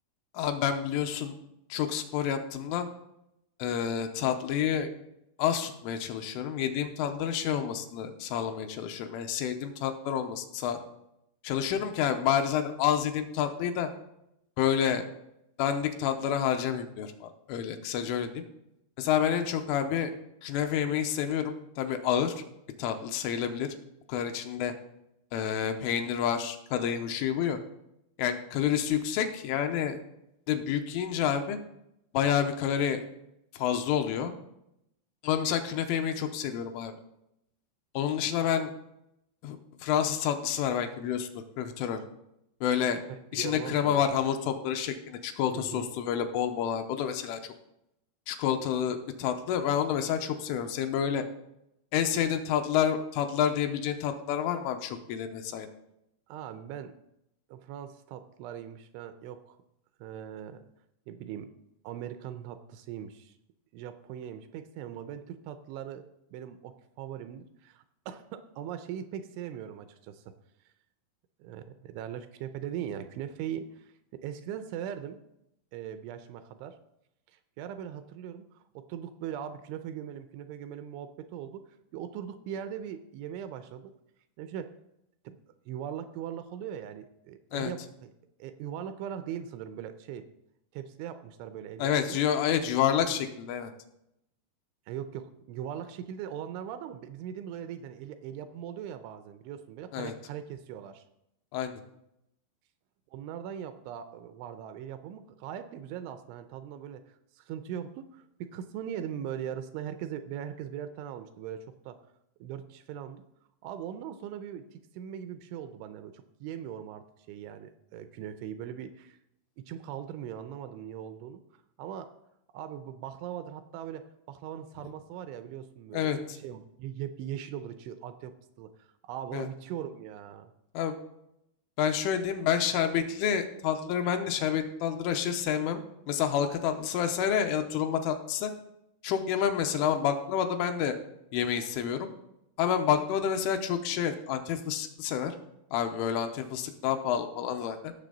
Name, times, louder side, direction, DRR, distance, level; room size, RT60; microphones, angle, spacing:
voice 1, 0.3-1.4 1.7-2.9 3.6-4.9 5.4-10.8 11.4-13.9 14.6-15.0 15.6-18.4 19.0-20.1 20.4-22.4 22.8-23.7 24.1-24.7 25.3-27.6 28.2-30.0 30.5-31.6 32.1-33.0 33.5-34.3 35.2-36.9 37.9-38.7 39.4-42.0 42.6-43.0 43.3-47.4 48.3-51.2 51.9-55.7 87.5-87.7 91.8-93.7 99.9-100.1 101.5-101.7 125.9-126.2 129.3-129.5 130.7-131.0 131.8-135.8 136.1-138.5 139.0-141.0 141.3-142.1 142.6-145.4 145.7-147.9, left 9 dB, 85° left, 6 dB, 3.3 m, -29 dB
voice 2, 43.3-44.0 45.5-45.9 56.3-57.0 57.5-59.6 60.0-60.7 61.1-61.5 61.8-63.3 63.7-70.3 71.4-75.2 75.7-76.8 77.3-83.9 84.4-84.7 85.3-85.4 85.7-88.1 88.4-90.3 90.7-92.2 94.9-101.0 103.1-112.0 112.4-113.2 113.6-119.2 119.6-121.4 121.8-122.1 122.5-130.5, right 9 dB, 80° right, 10 dB, 2.9 m, -40 dB
17.0 x 6.7 x 3.9 m, 0.81 s
omnidirectional pair, 5.7 m